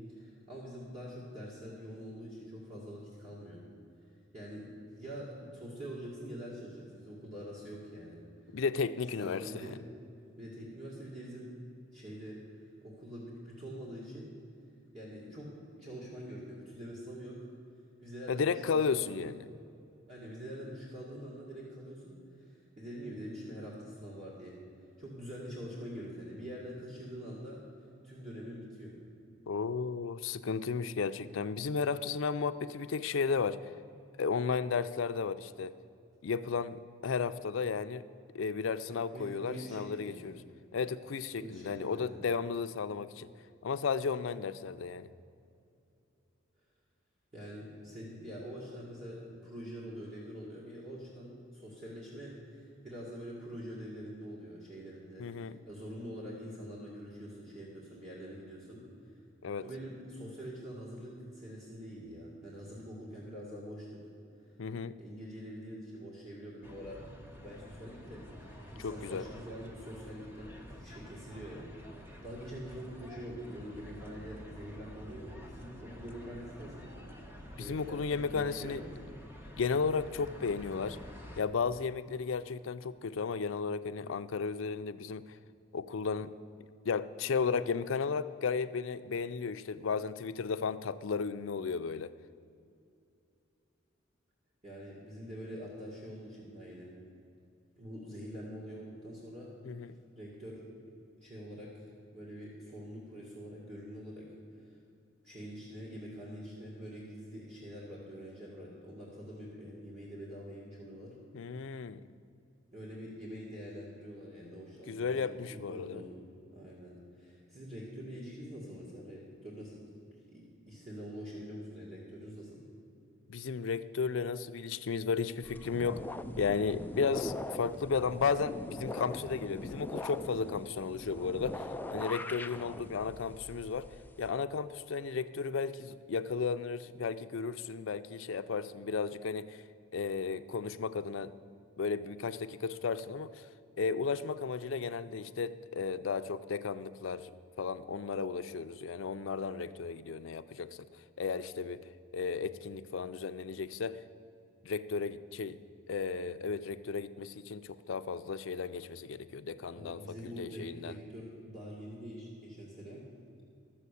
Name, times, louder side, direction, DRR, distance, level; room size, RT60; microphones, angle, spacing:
voice 1, 0.1-3.6 4.3-4.7 5.0-8.2 8.5-8.6 9.2-9.8 10.4-11.5 11.9-12.4 12.8-14.3 14.9-15.5 15.8-17.4 18.0-19.2 20.1-24.5 25.0-27.6 28.0-29.0 38.9-40.3 41.4-42.2 47.3-59.1 59.6-63.9 64.4-64.5 65.0-67.0 67.4-76.9 77.3-78.9 94.6-96.9 97.8-99.5 100.1-100.6 101.2-104.3 104.6-104.8 105.2-111.1 112.7-116.1 116.5-119.8 120.3-122.6 159.7-163.0, equal, 35° right, -7 dB, 2.2 m, -45 dB
voice 2, 8.5-9.7 18.3-19.4 29.5-33.6 34.2-35.8 36.2-38.1 38.3-40.4 40.7-43.3 43.6-45.1 55.2-55.6 59.4-59.6 64.6-64.9 68.8-69.2 77.6-78.8 79.6-81.0 81.4-85.2 85.7-86.3 86.9-92.1 99.6-100.0 111.3-112.0 114.9-116.0 123.3-126.0 126.4-133.9 134.2-139.6 139.9-141.3 141.8-143.4 143.8-147.3 147.6-150.7 151.2-151.8 152.1-154.0 154.6-155.6 155.9-161.0, left 5 dB, 90° left, 13 dB, 0.5 m, -34 dB
sound 1, 66.6-81.4, equal, 10° right, 1.1 m, -49 dB
sound 2, 125.4-134.3, left 2 dB, 10° left, 0.3 m, -42 dB
13.0 x 7.2 x 8.4 m, 2.6 s
head